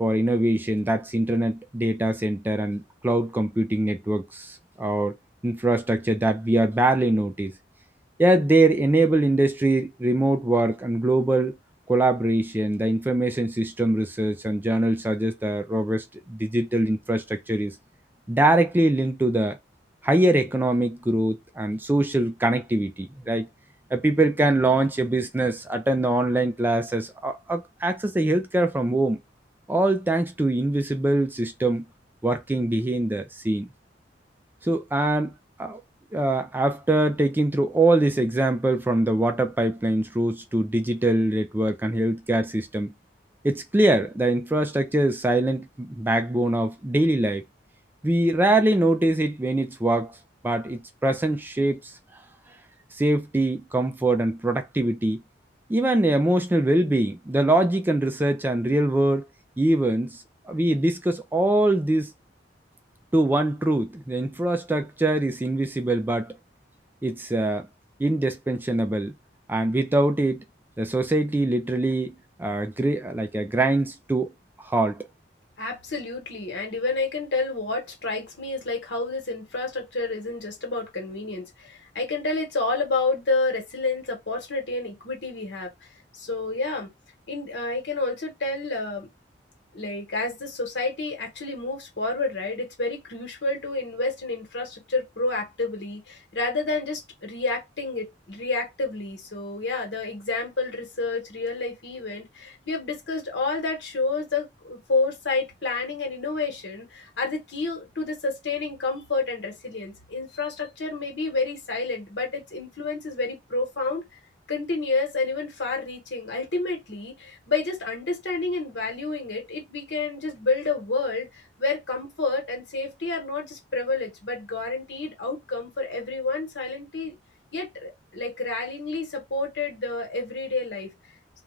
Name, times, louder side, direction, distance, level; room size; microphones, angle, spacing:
voice 1, 0.0-5.1 5.4-7.5 8.2-11.6 11.9-17.7 18.3-19.6 20.0-23.5 23.9-29.2 29.7-31.8 32.2-33.7 34.6-35.3 35.6-35.8 36.1-42.9 43.4-47.4 48.0-50.1 50.4-51.8 52.9-55.2 55.7-59.2 59.6-62.1 63.1-66.3 67.0-67.7 68.0-69.1 69.5-70.4 70.8-74.3 74.6-75.0, right 1 dB, 10° right, 0.3 m, -23 dB
voice 2, 75.6-86.9 87.3-89.1 89.7-114.0 114.5-127.1 127.5-130.9, left 3 dB, 75° left, 1.2 m, -29 dB
2.4 x 2.3 x 3.0 m
head